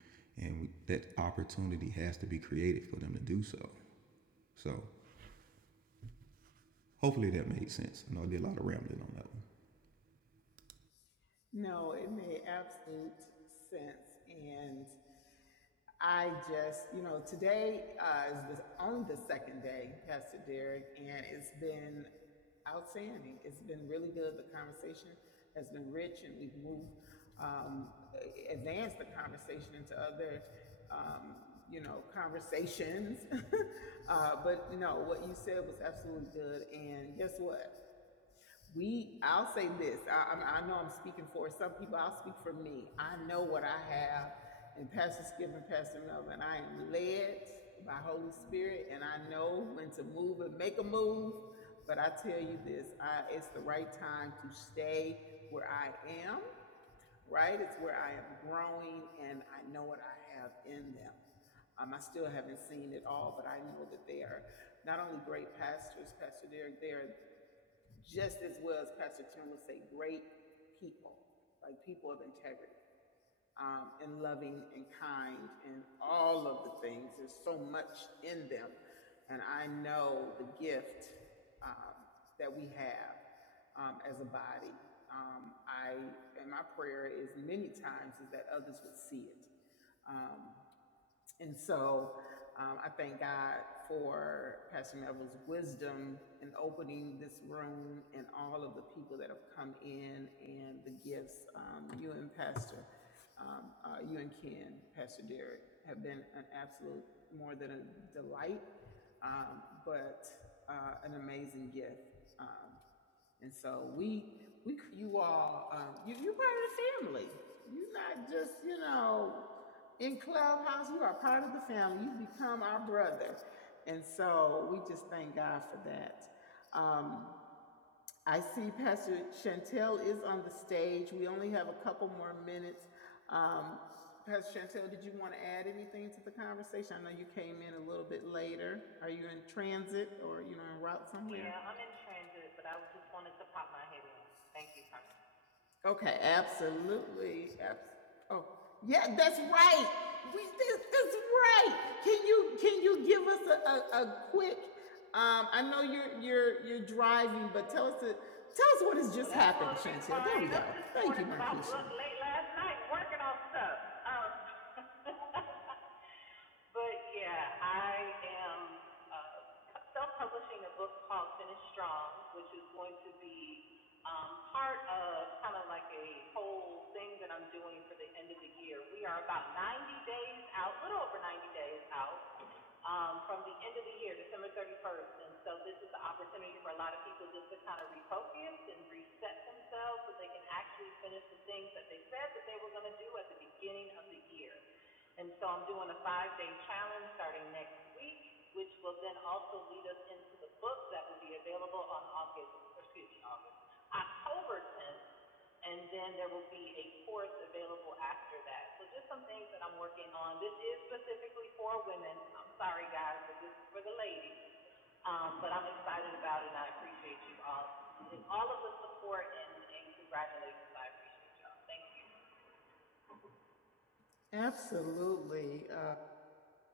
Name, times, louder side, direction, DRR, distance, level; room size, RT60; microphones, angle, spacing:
voice 1, 0.4-3.8 4.6-4.9 5.2-5.3 7.0-9.4, right 5 dB, 50° right, 12 dB, 0.3 m, -38 dB
voice 2, 11.5-13.1 13.7-14.0 14.3-14.9 16.0-22.1 22.7-25.1 25.5-26.9 27.4-30.4 30.9-37.7 38.7-44.3 44.8-47.4 47.8-51.3 51.6-55.1 55.5-56.5 57.3-61.1 61.8-67.1 68.1-69.1 69.4-70.2 70.8-71.2 71.6-72.6 73.6-78.7 79.3-80.8 81.6-81.9 82.4-83.2 83.7-84.8 85.1-88.7 89.1-89.3 90.1-90.5 91.4-93.6 93.9-101.3 101.5-102.8 103.4-105.6 105.8-107.0 107.3-108.6 109.2-110.1 110.7-112.0 112.4-112.7 113.4-114.2 114.6-117.3 117.7-119.4 120.0-126.1 126.5-127.3 128.3-133.8 134.3-136.1 136.4-141.5 145.8-147.7 148.3-148.4 148.8-149.9 150.3-161.6 224.3-226.0, left 4 dB, 60° left, 11 dB, 0.5 m, -38 dB
voice 3, 141.3-144.2 144.5-145.1 159.2-168.8 169.1-169.4 169.7-173.6 174.0-191.2 191.5-193.2 193.6-197.7 197.9-200.2 200.6-202.5 202.8-203.4 203.9-205.0 205.6-214.4 215.0-223.3, left 1 dB, 10° left, 3 dB, 1.1 m, -44 dB
24.5 x 10.0 x 5.0 m, 2.5 s
head